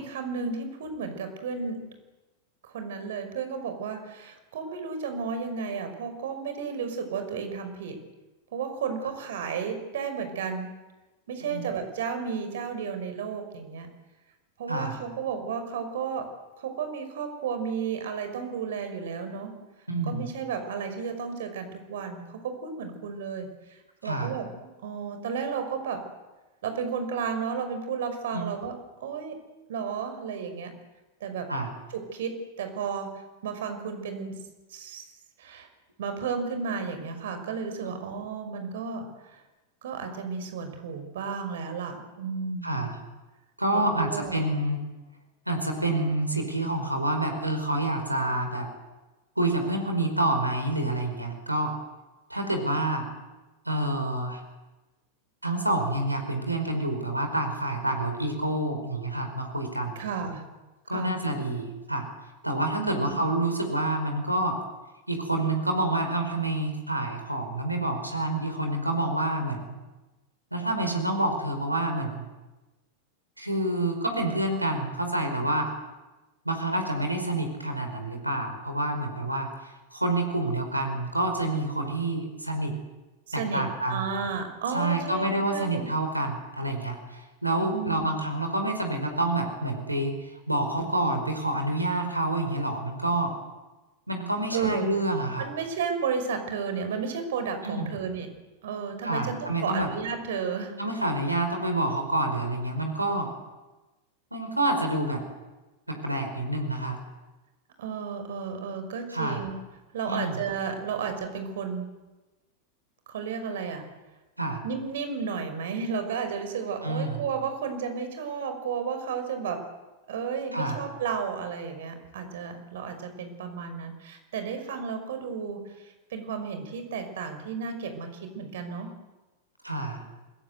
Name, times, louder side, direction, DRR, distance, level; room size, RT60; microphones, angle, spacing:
voice 1, 0.0-1.8 2.6-8.0 8.5-10.7 11.3-13.9 14.6-16.3 16.6-19.5 20.0-26.0 26.6-28.7 29.0-29.4 29.7-30.7 31.2-31.5 31.9-33.1 33.4-34.4 34.7-35.1 35.4-35.7 36.0-39.4 39.8-42.9 43.7-44.5 60.0-60.4 60.9-61.2 62.8-63.2 83.3-85.9 87.7-88.1 94.5-94.9 95.4-98.3 98.6-100.8 107.8-109.6 109.9-111.9 113.1-113.8 114.6-119.6 120.1-128.9, right 6 dB, 60° right, 7 dB, 5.5 m, -33 dB
voice 2, 19.9-20.2 24.0-24.3 28.3-28.5 31.5-31.7 42.6-43.0 43.6-44.8 45.5-48.7 49.4-51.7 52.3-53.1 53.6-54.4 55.4-60.0 60.9-62.1 62.4-64.6 65.1-69.8 70.5-72.2 73.4-75.7 76.4-82.7 83.3-84.1 84.7-90.1 90.5-93.3 94.1-95.5 97.6-97.8 99.0-99.9 100.8-103.3 104.3-105.2 105.9-107.0 109.1-109.4 110.1-110.3 114.4-114.6 116.8-117.2 120.5-120.8 129.6-130.0, right 1 dB, 85° right, 5 dB, 5.0 m, -28 dB
28.5 x 21.0 x 8.1 m, 1.1 s
figure-of-eight pair, 90°, 0 cm